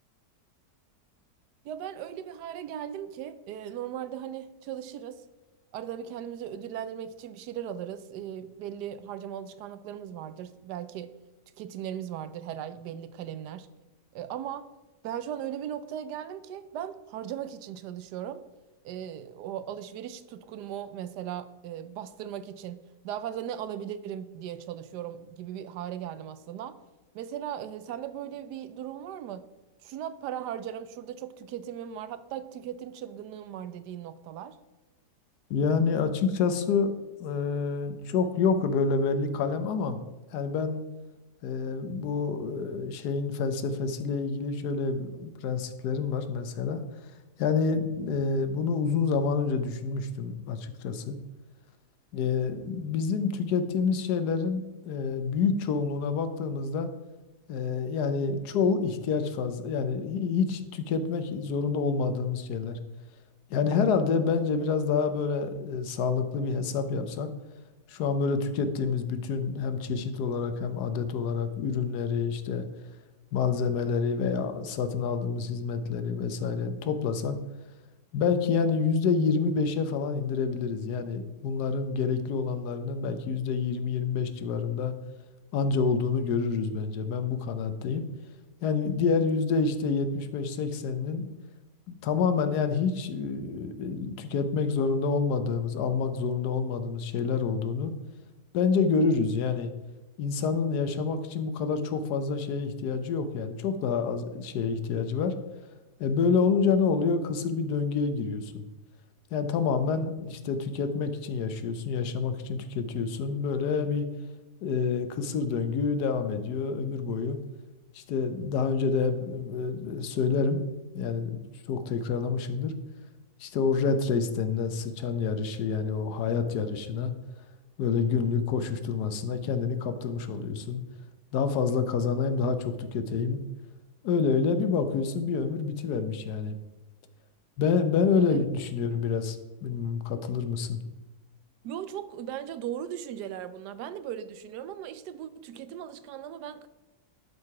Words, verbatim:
Ya ben öyle bir hale geldim ki e, normalde hani çalışırız. Arada bir kendimizi ödüllendirmek için bir şeyler alırız. E, belli harcama alışkanlıklarımız vardır. Belki tüketimlerimiz vardır her ay belli kalemler. E, ama ben şu an öyle bir noktaya geldim ki ben harcamak için çalışıyorum. E, o alışveriş tutkunumu mesela e, bastırmak için daha fazla ne alabilirim diye çalışıyorum gibi bir hale geldim aslında. Mesela e, sende böyle bir durum var mı? Şuna para harcarım, şurada çok tüketimim var, hatta tüketim çılgınlığım var dediğin noktalar. Yani açıkçası e, çok yok böyle belli kalem ama yani ben e, bu e, şeyin felsefesiyle ilgili şöyle prensiplerim var mesela. Yani e, bunu uzun zaman önce düşünmüştüm açıkçası. E, bizim tükettiğimiz şeylerin e, büyük çoğunluğuna baktığımızda e, yani çoğu ihtiyaç fazla. Yani hi- hiç tüketmek zorunda olmadığımız şeyler. Yani herhalde bence biraz daha böyle e, sağlıklı bir hesap yapsak, şu an böyle tükettiğimiz bütün hem çeşit olarak hem adet olarak ürünleri işte malzemeleri veya satın aldığımız hizmetleri vesaire toplasak belki yani yüzde yirmi beşe falan indirebiliriz. Yani bunların gerekli olanlarının belki yüzde yirmi yirmi beş civarında anca olduğunu görürüz bence. Ben bu kanaatteyim. Yani diğer yüzde işte yetmiş beş sekseninin tamamen yani hiç e, tüketmek zorunda olmadığımız, almak zorunda olmadığımız şeyler olduğunu bence görürüz. Yani insanın yaşamak için bu kadar çok fazla şeye ihtiyacı yok yani. Çok daha az şeye ihtiyacı var. E böyle olunca ne oluyor? Kısır bir döngüye giriyorsun. Yani tamamen işte tüketmek için yaşıyorsun, yaşamak için tüketiyorsun. Böyle bir e, kısır döngü devam ediyor ömür boyu. İşte daha önce de hep e, söylerim, yani çok tekrarlamışımdır. İşte o rat race denilen sıçan yarışı yani o hayat yarışına böyle günlük koşuşturmasına kendini kaptırmış oluyorsun. Daha fazla kazanayım, daha çok tüketeyim. Öyle öyle bir bakıyorsun bir ömür bitivermiş yani. Ben ben öyle Evet. düşünüyorum biraz. Bilmiyorum katılır mısın? Yo, çok bence doğru düşünceler bunlar. Ben de böyle düşünüyorum ama işte bu tüketim alışkanlığımı ben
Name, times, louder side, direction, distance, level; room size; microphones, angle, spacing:
voice 1, 1.6-5.2 5.7-11.2 11.6-13.7 14.1-14.7 15.0-18.4 18.8-26.8 27.1-29.5 29.8-34.6 138.1-138.5 141.6-146.7, right 10 dB, 90° right, 1.2 m, -38 dB
voice 2, 35.5-36.9 37.2-40.0 40.3-40.8 41.4-46.8 47.4-51.2 52.1-56.9 57.5-62.8 63.5-67.3 67.9-72.7 73.3-77.4 78.1-84.9 85.5-88.0 88.6-91.3 91.9-97.9 98.5-99.7 100.2-105.4 106.0-108.6 109.3-114.1 114.6-117.4 117.9-120.7 120.9-121.4 121.7-122.7 123.4-127.1 127.8-130.8 131.3-133.4 134.0-136.5 137.6-140.8, left 5 dB, 80° left, 1.3 m, -28 dB
11.0 x 4.7 x 4.8 m
omnidirectional pair, 1.7 m